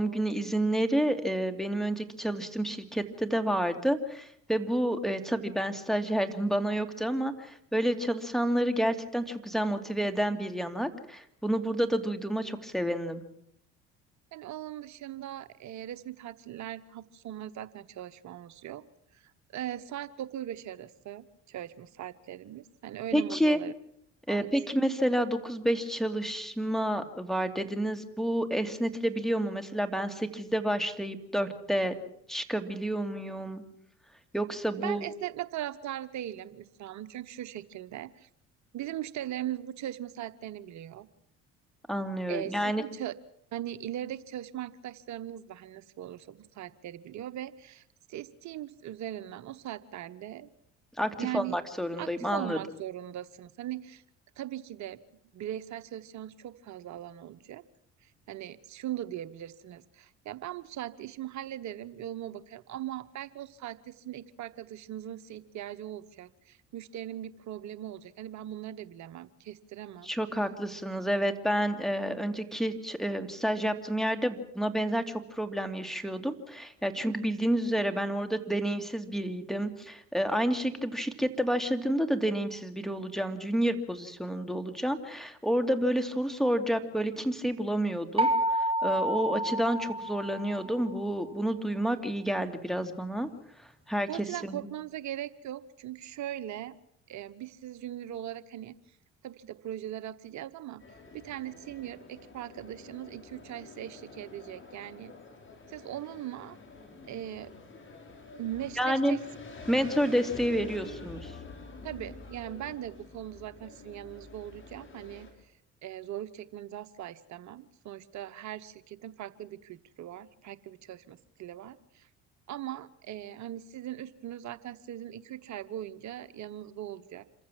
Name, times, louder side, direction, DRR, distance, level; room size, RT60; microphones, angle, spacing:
voice 1, 0.0-13.2 23.1-23.6 24.3-31.9 32.3-33.6 34.3-35.0 41.9-42.8 51.0-52.6 70.0-93.3 93.6-94.1 94.4-94.7 108.8-109.2 109.7-111.3, right 1 dB, ahead, 7 dB, 2.8 m, -29 dB
voice 2, 14.3-18.8 19.1-23.7 24.3-24.5 34.8-38.3 38.7-41.1 42.3-43.1 43.5-50.5 51.2-51.6 52.0-54.0 54.4-55.0 55.3-57.6 58.0-70.1 94.1-96.8 97.1-98.8 99.2-100.8 101.1-105.1 105.7-106.6 107.1-107.5 108.4-109.2 111.8-115.3 115.8-122.1 122.5-127.2, right 12 dB, 55° right, 14 dB, 1.1 m, -40 dB
sound 1, 88.2-90.9, right 1 dB, 15° right, 1.4 m, -29 dB
sound 2, 100.8-115.3, left 3 dB, 35° left, 6.8 m, -48 dB
27.0 x 15.0 x 7.5 m, 0.73 s
hypercardioid pair, 60°, 33 cm